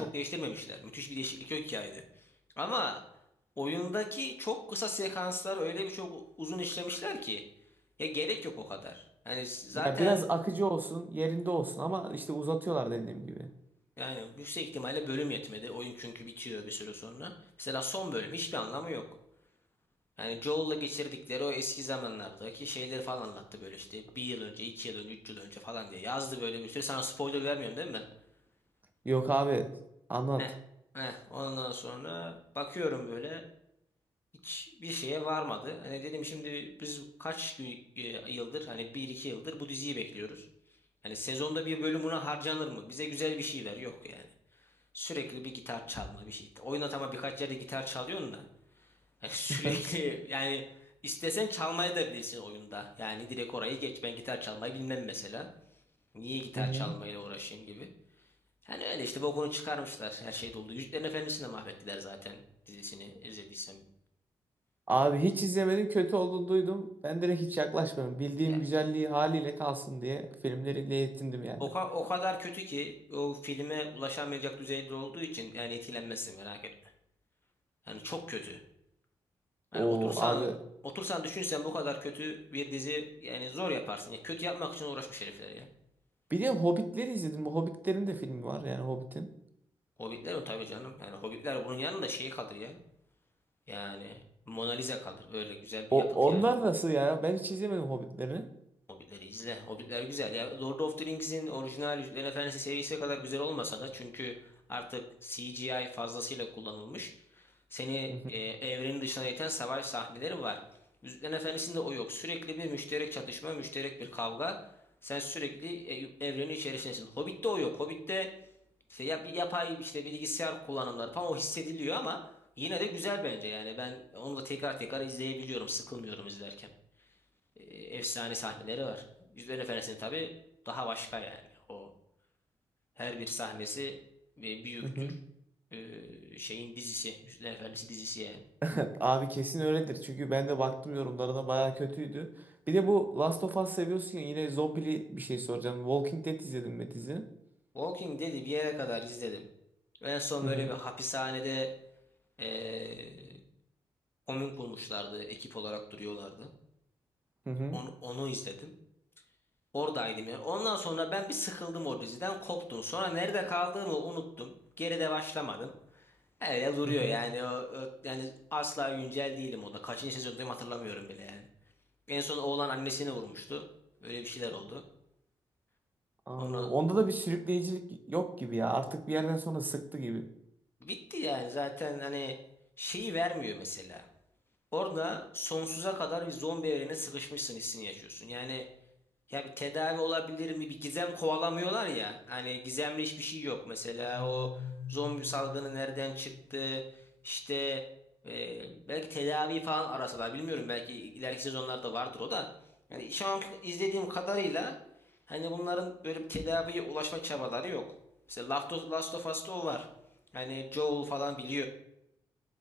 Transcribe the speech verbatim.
çok değiştirmemişler. Müthiş bir değişiklik yok hikayede. Ama oyundaki çok kısa sekanslar öyle bir çok uzun işlemişler ki ya gerek yok o kadar. Yani zaten ya biraz akıcı olsun, yerinde olsun ama işte uzatıyorlar dediğim gibi. Yani yüksek ihtimalle bölüm yetmedi. Oyun çünkü bitiyor bir süre sonra. Mesela son bölüm hiçbir anlamı yok. Yani Joel'la geçirdikleri o eski zamanlardaki şeyleri falan anlattı böyle işte. Bir yıl önce, iki yıl önce, üç yıl önce falan diye yazdı böyle bir sürü. Sana spoiler vermiyorum değil mi? Yok abi, anlat. Heh, heh. Ondan sonra bakıyorum böyle hiçbir şeye varmadı. Hani dedim şimdi biz kaç yıldır hani bir iki yıldır bu diziyi bekliyoruz. Hani sezonda bir bölüm buna harcanır mı? Bize güzel bir şey ver. Yok yani. Sürekli bir gitar çalma bir şey. Oyunda tamam birkaç yerde gitar çalıyorsun da. Yani sürekli yani istesen çalmayı da bilirsin oyunda. Yani direkt orayı geç, ben gitar çalmayı bilmem mesela. Niye Hı gitar hı. çalmayla uğraşayım gibi. Yani öyle işte bokunu çıkarmışlar her şey doldu. Yüzüklerin Efendisi'ni de mahvettiler zaten dizisini izlediysem. Abi hiç izlemedim, kötü olduğunu duydum. Ben direkt hiç yaklaşmadım. Bildiğim Ya, güzelliği haliyle kalsın diye filmleriyle yetindim yani. o, ka- o kadar kötü ki o filme ulaşamayacak düzeyde olduğu için yani etkilenmezsin merak etme. Yani çok kötü. Yani Oo abi, otursan otursan düşünsen bu kadar kötü bir dizi yani zor yaparsın. Yani kötü yapmak için uğraşmış herifler ya. bir de Hobbitleri izledim. Bu Hobbitlerin de filmi var yani, Hobbit'in. Hobbitler o tabii canım. Yani Hobbitler bunun yanında şey kalır ya. Yani Mona Lisa kalır. Öyle güzel bir O yapıt yani. onlar nasıl ya? Ben hiç izlemedim Hobbitlerini. Hobbitleri izle. Hobbitler güzel. Ya Lord of the Rings'in orijinal Yüzüklerin Efendisi serisi kadar güzel olmasa da çünkü artık C G I fazlasıyla kullanılmış. Seni Hı hı. e, evrenin dışına iten savaş sahneleri var. Yüzüklerin Efendisi'nde o yok. Sürekli bir müşterek çatışma, müşterek bir kavga. Sen sürekli e, evrenin içerisindesin. Hobbit'te o yok. Hobbit'te işte yap, yapay işte bilgisayar kullanımları falan o hissediliyor ama yine de güzel bence yani ben onu da tekrar tekrar izleyebiliyorum. Sıkılmıyorum izlerken. E, efsane sahneleri var. Yüzüklerin Efendisi'nin tabii daha başka yani. O her bir sahnesi bir Hı hı. büyüktür. Ee, şeyin dizisi, Yüzüklerin Efendisi dizisi yani. Abi kesin öyledir. Çünkü ben de baktım yorumlarına, bayağı kötüydü. Bir de bu Last of Us seviyorsun ya, yine zombili bir şey soracağım. Walking Dead izledin mi, dizi? Walking Dead'i bir yere kadar izledim. En son Hı böyle bir hı. hapishanede eee komün kurmuşlardı, ekip olarak duruyorlardı. Hı hı. Onu, onu izledim. Oradaydım yani. Ondan sonra ben bir sıkıldım o diziden, koptum. Sonra nerede kaldığımı unuttum. Geride başlamadım. Öyle Hı duruyor hı. yani. O, o- yani asla güncel değilim o da. Kaçıncı sezondayım hatırlamıyorum bile yani. En son oğlan annesini vurmuştu. Öyle bir şeyler oldu. Anladım. Ona Onda da bir sürükleyicilik yok gibi ya. Artık bir yerden sonra sıktı gibi. bitti yani zaten hani şeyi vermiyor mesela. Orada sonsuza kadar bir zombi evrene sıkışmışsın hissini yaşıyorsun. Yani ya bir tedavi olabilir mi? Bir gizem kovalamıyorlar ya. Hani gizemli hiçbir şey yok. Mesela o zombi salgını nereden çıktı? İşte e, belki tedavi falan arasalar bilmiyorum. Belki ileriki sezonlarda vardır o da. Yani şu an izlediğim kadarıyla hani bunların böyle bir tedaviye ulaşma çabaları yok. Mesela Last of, Last of Us'ta o var. Hani Joel falan biliyor.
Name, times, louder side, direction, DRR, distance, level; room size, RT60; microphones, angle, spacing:
voice 1, 0.0-2.3 2.6-3.0 3.6-7.4 8.0-10.2 14.0-19.0 20.2-28.0 30.4-30.5 30.9-33.4 34.4-40.5 41.0-44.3 44.9-48.5 49.2-55.5 56.1-57.9 58.6-63.8 68.5-68.6 71.6-76.6 77.9-78.6 79.7-80.5 80.9-85.7 90.0-92.8 93.7-96.4 98.9-110.6 111.0-114.6 115.0-118.3 118.9-122.2 122.6-126.7 127.6-129.0 129.3-130.3 130.7-131.4 131.7-131.9 133.0-133.9 134.4-135.2 135.7-138.4 147.7-149.5 150.0-151.7 152.4-153.4 154.3-156.5 157.7-158.7 159.7-166.1 166.4-171.5 172.1-173.6 174.0-174.8 176.4-176.7 180.8-182.4 182.8-184.1 184.7-188.7 189.3-197.8 198.2-202.5 202.9-204.7 205.3-207.8 208.3-209.9 210.3-211.7, left 2 dB, 20° left, 5 dB, 0.7 m, -37 dB
voice 2, 9.7-13.5 29.1-29.7 30.1-30.4 49.5-49.8 56.6-56.9 64.9-71.6 79.7-80.6 86.3-89.3 95.9-98.5 108.1-108.2 134.8-135.2 138.6-147.3 150.4-150.7 157.5-157.8 166.8-167.1 176.3-180.3, right 2 dB, 15° right, 8 dB, 0.5 m, -31 dB
sound 1, 194.0-196.8, left 7 dB, 85° left, 0.5 m, -43 dB
3.6 x 3.3 x 4.0 m, 0.79 s
cardioid pair, 70°, 10 cm